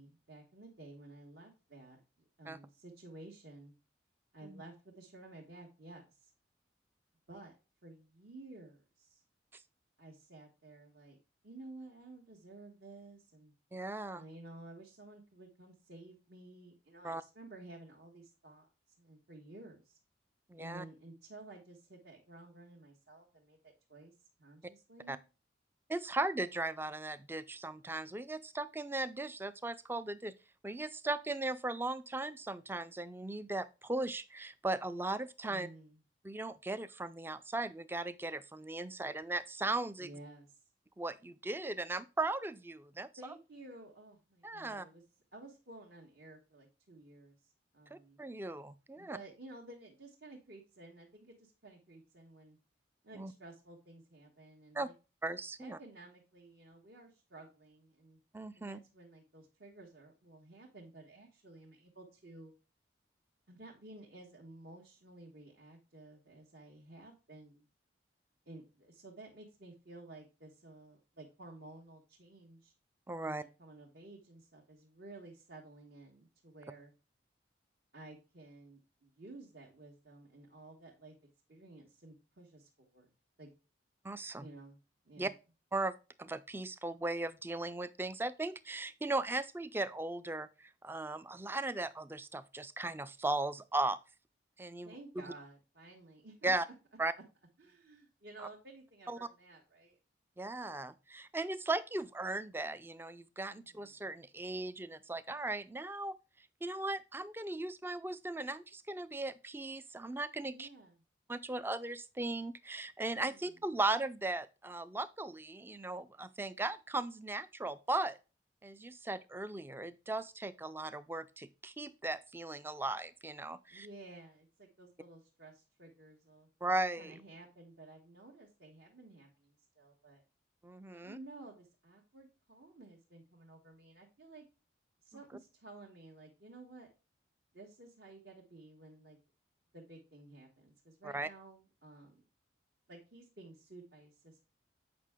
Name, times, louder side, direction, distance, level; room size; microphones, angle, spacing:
voice 1, 0.0-2.0 2.4-3.7 4.3-6.3 7.3-7.5 7.8-9.2 10.0-11.2 11.4-13.5 14.1-18.7 19.0-20.0 20.6-24.1 24.4-25.2 35.5-36.0 40.0-40.6 43.2-45.0 45.3-48.2 49.0-52.6 53.0-54.9 55.6-58.2 58.5-62.5 63.5-67.7 68.4-72.7 73.2-76.9 77.9-81.1 81.5-83.1 83.4-83.5 84.4-84.8 85.0-85.3 94.8-96.5 97.6-100.0 103.5-104.0 110.5-111.0 113.2-113.5 123.7-126.5 127.0-130.2 130.9-134.4 135.0-136.9 137.5-139.2 139.7-142.2 142.9-144.4, right 2 dB, 60° right, 1.4 m, -54 dB
voice 2, 13.7-14.2 17.0-17.2 20.5-20.8 25.1-25.2 25.9-30.3 30.6-35.7 36.2-40.1 41.0-43.1 44.4-44.8 47.9-49.2 53.1-53.3 54.7-54.9 55.2-55.8 58.3-58.8 73.1-73.4 84.0-84.5 85.2-85.3 85.7-85.9 86.2-94.0 94.6-95.2 96.4-96.7 97.0-97.1 98.4-98.5 99.1-99.2 100.4-106.2 106.6-110.7 111.3-118.2 118.6-123.9 126.6-127.1 130.6-131.2 141.0-141.3, right 2 dB, 10° right, 0.4 m, -37 dB
8.5 x 5.5 x 3.6 m
head